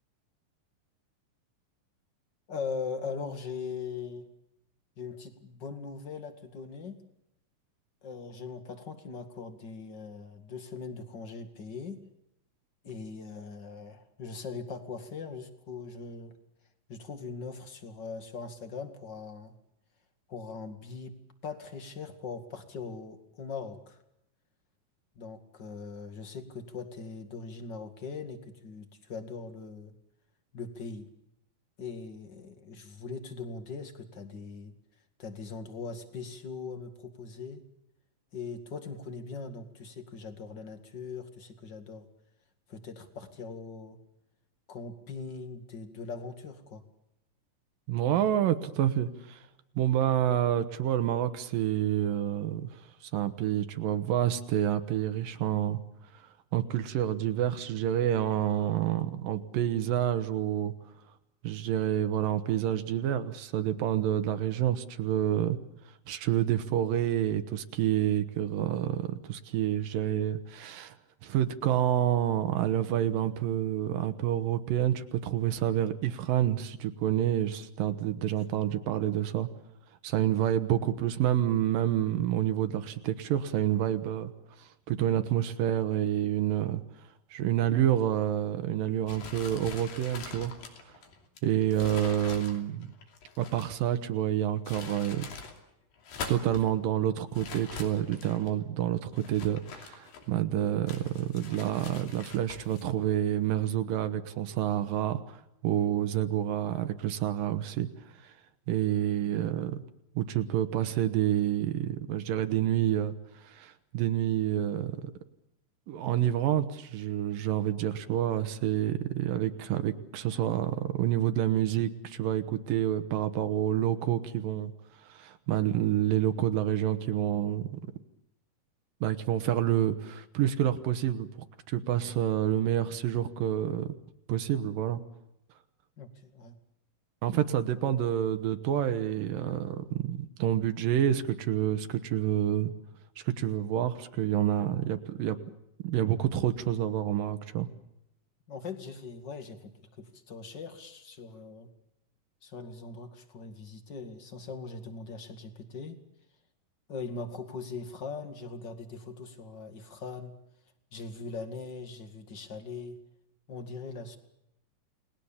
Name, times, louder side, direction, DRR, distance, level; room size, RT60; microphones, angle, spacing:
voice 1, 2.5-4.3 5.0-7.0 8.0-12.0 12.8-16.3 16.9-19.5 20.3-21.2 21.4-24.0 25.2-29.9 30.5-31.1 31.8-34.7 35.2-37.6 38.3-42.1 42.7-44.0 44.7-46.8 136.0-136.6 148.5-151.7 152.4-156.0 156.9-160.3 160.9-163.0 163.5-164.2, left 4 dB, 35° left, 8 dB, 2.3 m, -40 dB
voice 2, 47.9-49.4 49.8-55.8 56.5-60.7 61.4-65.6 66.1-71.0 71.2-79.5 80.0-84.3 84.6-86.8 87.3-90.5 91.4-92.9 93.4-95.3 96.3-105.4 105.6-107.9 108.7-109.8 110.2-113.1 113.4-115.1 115.9-124.7 125.1-127.8 129.0-131.3 131.7-133.9 134.3-135.0 137.2-142.7 143.2-145.4 145.8-147.7, right 11 dB, 80° right, 9 dB, 3.0 m, -28 dB
sound 1, 89.1-93.8 94.4-95.6 95.9-96.7 97.3-98.5 99.1-100.4 100.9-102.8, left 5 dB, 90° left, 4.6 m, -44 dB
29.5 x 20.0 x 7.2 m, 0.83 s
omnidirectional pair, 4.0 m